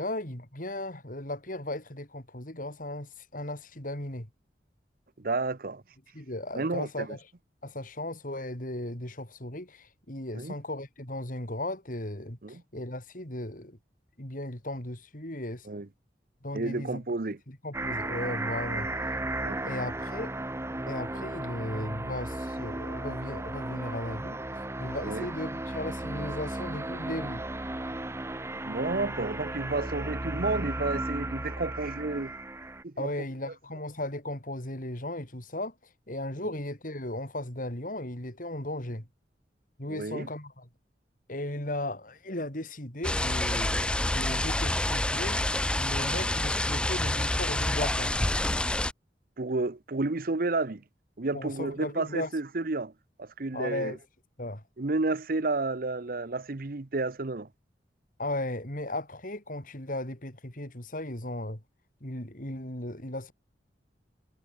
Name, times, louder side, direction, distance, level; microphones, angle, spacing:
voice 1, 0.0-4.3 6.1-7.2 7.6-13.8 14.2-15.7 16.4-17.0 17.5-18.9 19.6-20.3 20.9-24.4 24.8-27.4 33.0-35.7 36.1-39.1 39.8-40.7 41.3-48.1 51.3-52.3 53.5-54.0 54.4-54.6 58.2-61.6 62.0-63.3, left 1 dB, 50° left, 4.7 m, -36 dB
voice 2, 5.2-5.8 6.5-7.1 10.3-10.5 12.4-12.6 15.7-15.9 16.5-17.4 19.4-19.7 25.0-25.3 28.6-32.3 32.8-33.1 39.9-40.3 49.4-50.8 51.2-52.9 53.2-54.0 54.8-57.5, right 3 dB, 55° right, 0.9 m, -31 dB
sound 1, 17.7-32.8, right 1 dB, 15° right, 1.1 m, -35 dB
sound 2, 43.0-48.9, left 1 dB, 5° left, 0.4 m, -28 dB
head